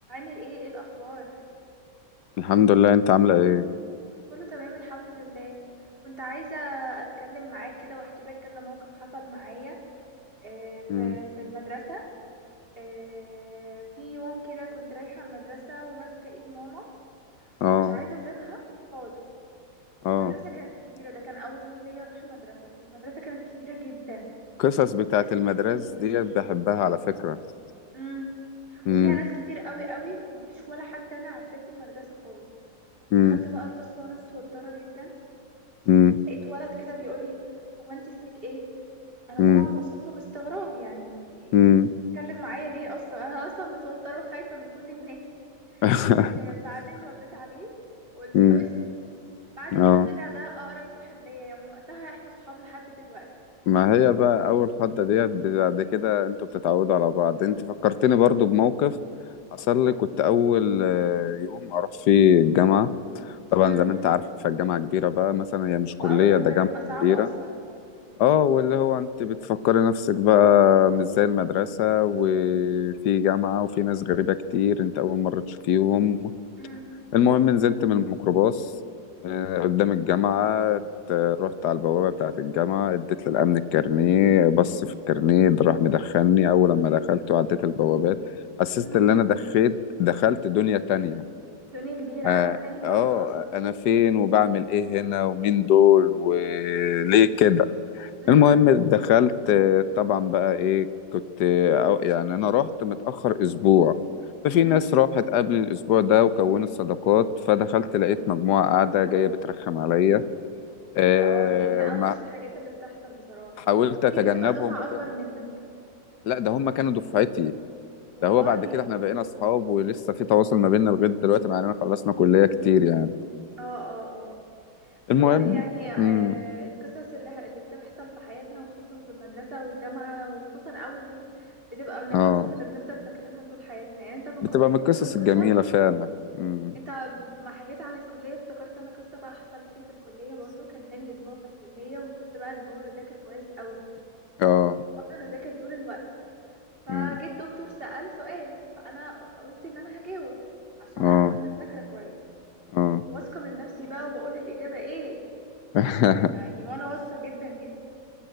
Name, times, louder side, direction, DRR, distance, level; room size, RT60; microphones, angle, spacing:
voice 1, 0.1-1.3 4.3-5.6 6.0-9.8 10.4-12.1 12.8-16.9 17.7-18.6 18.9-19.2 20.1-24.3 25.2-25.3 25.7-26.3 27.9-28.3 28.7-32.4 33.2-35.1 36.2-37.4 37.8-38.6 39.3-41.6 42.1-45.3 45.7-45.8 46.3-47.7 48.1-48.9 49.6-53.3 63.6-63.9 66.0-67.6 76.6-76.9 88.8-89.1 91.7-93.6 98.2-98.7 104.6-104.9 111.2-113.6 114.1-115.4 118.1-118.8 123.6-124.4 124.9-135.5 136.7-143.8 145.1-146.0 146.9-148.6 148.8-150.4 150.8-152.2 153.1-155.2 156.3-157.8, right 1 dB, 30° right, 0 dB, 3.8 m, -38 dB
voice 2, 2.4-3.6 10.9-11.2 17.6-18.0 20.0-20.3 24.6-27.4 28.9-29.2 33.1-33.4 35.9-36.2 39.4-39.7 41.5-41.9 45.8-46.3 48.3-48.6 49.7-50.1 53.7-56.4 56.6-58.9 59.7-62.9 63.2-66.7 67.0-67.3 68.2-76.3 77.1-78.7 79.2-80.8 81.1-84.8 85.1-88.2 88.6-91.2 92.2-92.5 92.8-97.7 98.0-100.9 101.1-104.0 104.4-110.2 110.9-112.1 113.6-114.7 116.3-117.5 118.2-123.1 125.1-125.6 126.0-126.3 132.1-132.5 134.5-136.8 144.4-144.8 146.9-147.2 151.0-151.4 152.7-153.0 155.7-156.3, left 10 dB, 70° left, 15 dB, 1.2 m, -21 dB
25.0 x 14.5 x 7.8 m, 2.6 s
omnidirectional pair, 2.0 m